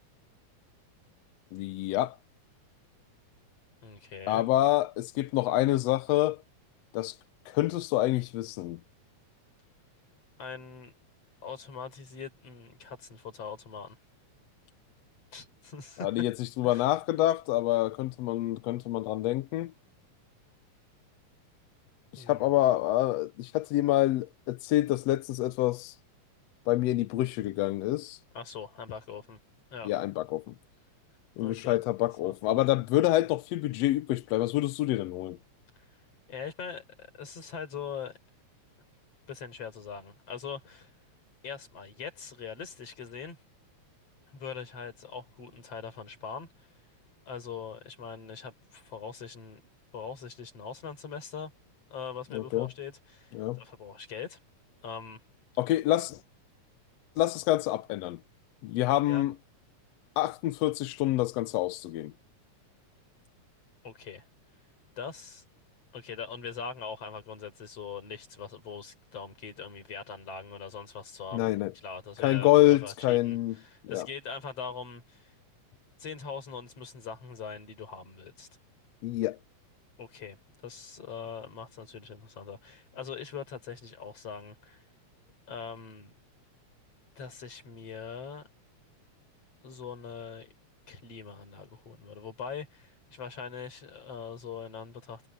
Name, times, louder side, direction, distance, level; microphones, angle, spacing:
voice 1, 1.5-2.2 4.3-6.4 6.9-7.2 7.5-8.8 16.0-19.7 22.1-26.0 26.7-28.2 29.8-30.5 31.4-35.4 52.3-52.7 53.3-53.6 55.6-56.2 57.2-58.2 58.6-59.3 60.2-62.1 71.3-71.7 72.2-73.6 73.8-74.1 79.0-79.4, left 15 dB, 75° left, 1.7 m, -27 dB
voice 2, 3.8-4.4 10.4-10.9 11.4-14.0 15.3-16.1 16.6-16.8 22.2-22.5 28.3-29.4 29.7-29.9 31.4-31.8 32.4-32.6 36.3-38.2 39.3-40.9 41.4-43.4 44.3-46.7 47.3-49.6 49.9-51.5 51.9-54.4 54.8-55.2 59.1-59.2 63.8-64.2 65.0-65.4 65.9-71.6 71.8-73.4 73.6-75.3 76.0-78.5 80.0-84.8 85.5-86.1 87.2-88.5 89.6-90.5 90.9-95.3, left 6 dB, 55° left, 5.0 m, -42 dB
omnidirectional pair, 3.3 m